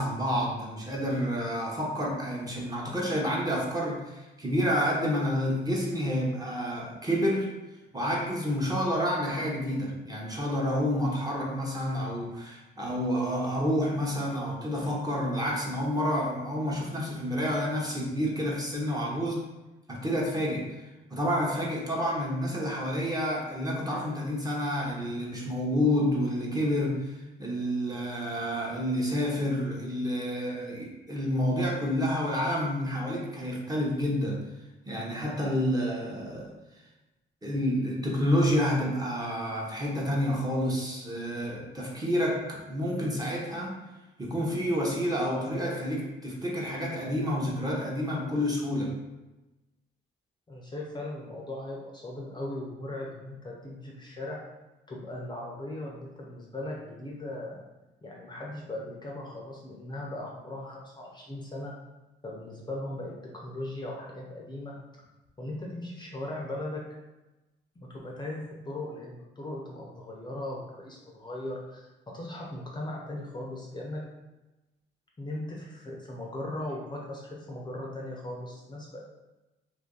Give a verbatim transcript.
عن بعض، مش قادر افكر، مش ما اعتقدش هيبقى عندي افكار كبيره قد ما انا جسمي هيبقى كبر وعجز، ومش هقدر اعمل حاجه جديده. يعني مش هقدر اقوم واتحرك مثلا، او او اروح مثلا، او ابتدي افكر. بالعكس، انا اول مره اول ما اشوف نفسي في المرايه والاقي نفسي كبير كده في السن وعجوز، ابتدي اتفاجئ. وطبعا اتفاجئ طبعا من الناس اللي حواليا، اللي انا كنت عارفه من ثلاثين سنه، اللي مش موجود واللي كبر، ال- اللي سافر، اللي المواضيع كلها والعالم من حواليك هيختلف جدا. يعني حتى ال- ال- التكنولوجيا هتبقى في حتة تانية خالص. آه، تفكيرك ممكن ساعتها يكون في وسيلة أو طريقة تخليك تفتكر حاجات قديمة وذكريات قديمة بكل سهولة. انا شايف فعلا الموضوع هيبقى صادم قوي ومرعب، ان انت تمشي في الشارع تبقى العربية اللي انت بالنسبة لك جديدة، يعني محدش بقى بيركبها خلاص لانها بقى عمرها خمسة وعشرين سنة، فبالنسبة لهم بقت تكنولوجيا وحاجات قديمة. وان انت تمشي في شوارع بلدك وتبقى تايه في الطرق لان الطرق تبقى متغيرة والرئيس متغير، هتصحى في مجتمع تاني خالص، كأنك نمت في في مجرة وفجأة صحيت في مجرة تانية خالص. ناس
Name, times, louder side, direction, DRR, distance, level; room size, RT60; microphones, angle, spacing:
voice 1, 0.0-7.5 7.9-19.4 19.9-20.7 21.1-34.4 34.8-36.5 37.4-43.7 44.2-48.9, equal, 20° right, -3 dB, 0.9 m, -29 dB
voice 2, 50.5-54.4 54.9-57.6 58.0-61.8 62.2-64.8 65.4-66.8 67.8-74.1 75.2-79.0, left 1 dB, 20° left, -2 dB, 0.6 m, -38 dB
2.7 x 2.6 x 3.8 m, 1.1 s
cardioid pair, 90°, 20 cm